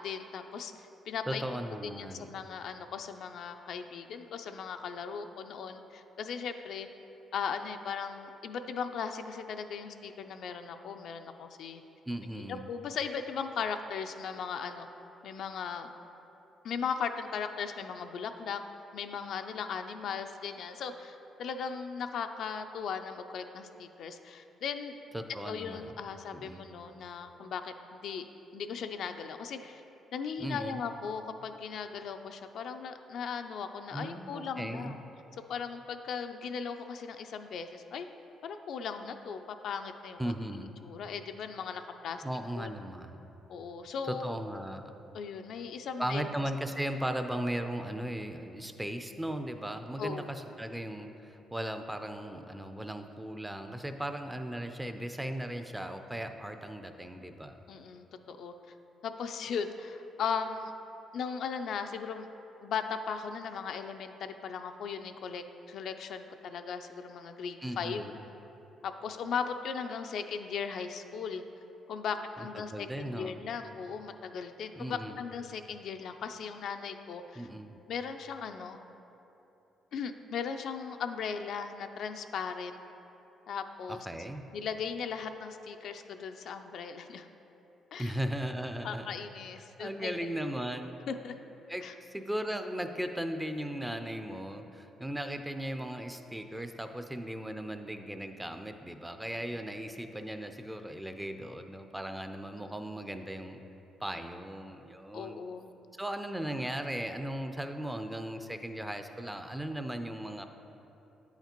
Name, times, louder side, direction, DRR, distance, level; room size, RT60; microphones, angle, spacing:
voice 1, 0.0-1.5 1.8-6.9 7.3-11.8 12.5-14.9 15.2-15.9 16.6-18.6 18.9-24.9 25.5-28.3 28.5-29.8 30.1-35.0 35.5-38.1 38.4-40.3 40.8-42.2 42.6-42.7 43.5-44.4 45.1-46.3 50.0-50.3 57.7-58.5 59.0-60.7 61.1-62.3 62.6-68.1 68.8-71.4 71.9-77.5 77.9-78.8 79.9-82.8 83.5-84.1 84.5-87.3 87.9-88.2 88.8-90.3 91.1-91.3 91.8-91.9 102.6-102.8 105.1-105.7, left 6 dB, 70° left, 7 dB, 0.3 m, -38 dB
voice 2, 1.3-2.3 12.1-12.6 25.1-25.9 26.3-26.7 30.4-30.8 33.9-35.0 40.2-40.7 42.2-43.3 44.1-44.9 46.0-57.6 67.6-68.2 72.4-73.4 74.8-75.2 77.4-77.8 83.9-84.5 88.0-89.2 89.8-91.0 91.7-103.6 104.0-105.4 106.0-110.5, right 1 dB, 5° right, 7 dB, 0.4 m, -37 dB
8.5 x 5.7 x 2.9 m, 3.0 s
cardioid pair, 90°, 0 cm